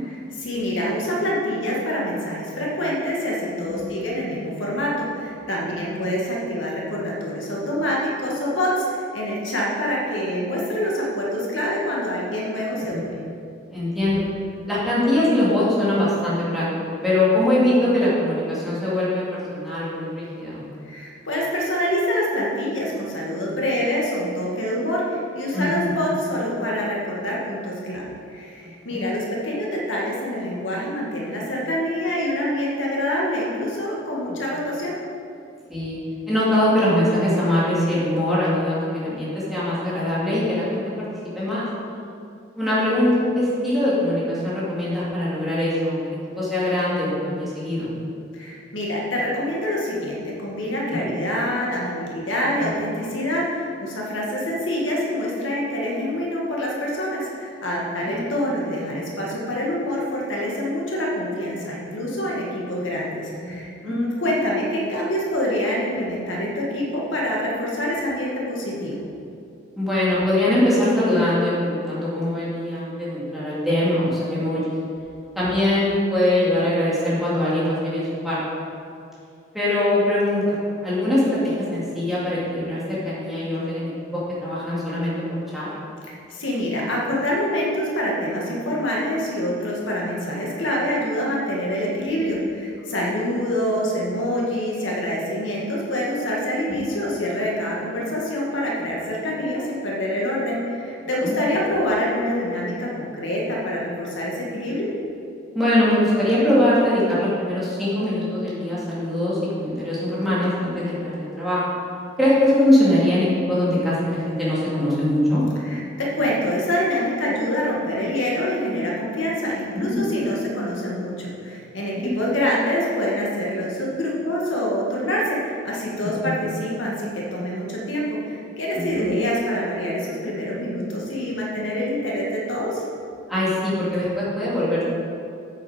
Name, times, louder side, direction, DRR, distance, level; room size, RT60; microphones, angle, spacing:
voice 1, 0.3-8.9 9.1-13.2 20.9-34.9 48.3-69.1 86.1-104.9 115.6-115.8 116.1-132.8, left 1 dB, 80° left, -4 dB, 1.8 m, -26 dB
voice 2, 3.6-3.9 5.7-5.9 12.9-13.0 13.7-14.2 14.7-20.6 25.5-25.9 28.6-29.0 35.7-36.0 36.3-40.8 41.4-41.7 42.5-47.9 52.6-52.7 58.0-58.2 63.4-64.0 69.8-74.7 75.3-78.4 79.5-80.6 80.8-81.2 81.7-85.1 85.5-85.7 91.9-92.5 93.0-93.2 96.7-96.8 101.2-101.4 105.5-111.6 112.2-115.4 119.7-120.0 121.9-122.1 126.2-126.3 128.7-129.1 133.3-134.8, left 1 dB, ahead, -10 dB, 2.4 m, -22 dB
8.4 x 7.3 x 5.0 m, 2.5 s
head